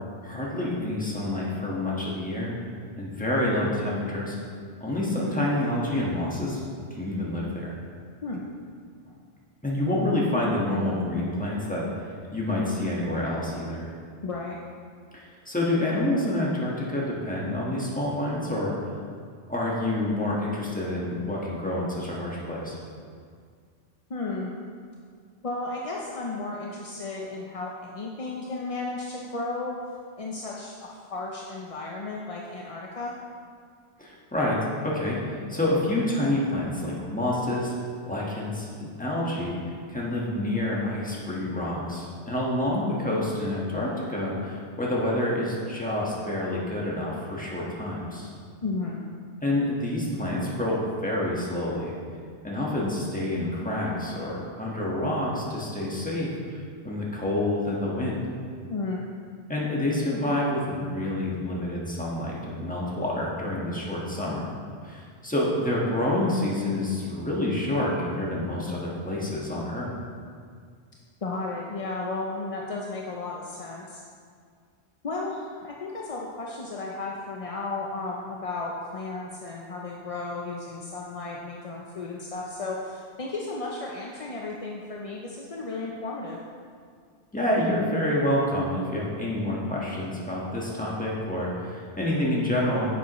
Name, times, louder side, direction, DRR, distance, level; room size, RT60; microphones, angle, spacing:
voice 1, 0.2-2.6 3.0-4.4 4.8-6.6 6.9-7.7 9.6-13.9 15.1-18.7 19.5-22.8 34.0-34.6 34.8-37.7 38.1-39.6 39.9-48.3 49.4-51.9 52.4-58.2 59.5-64.5 64.8-69.9 87.3-92.9, left 1 dB, 5° left, -5 dB, 1.4 m, -28 dB
voice 2, 14.2-14.6 24.1-24.5 25.4-29.8 30.2-33.1 48.6-49.0 58.7-59.0 71.2-74.0 75.0-86.4, left 3 dB, 40° left, -2 dB, 0.6 m, -34 dB
10.0 x 7.1 x 3.1 m, 2.1 s
omnidirectional pair, 1.2 m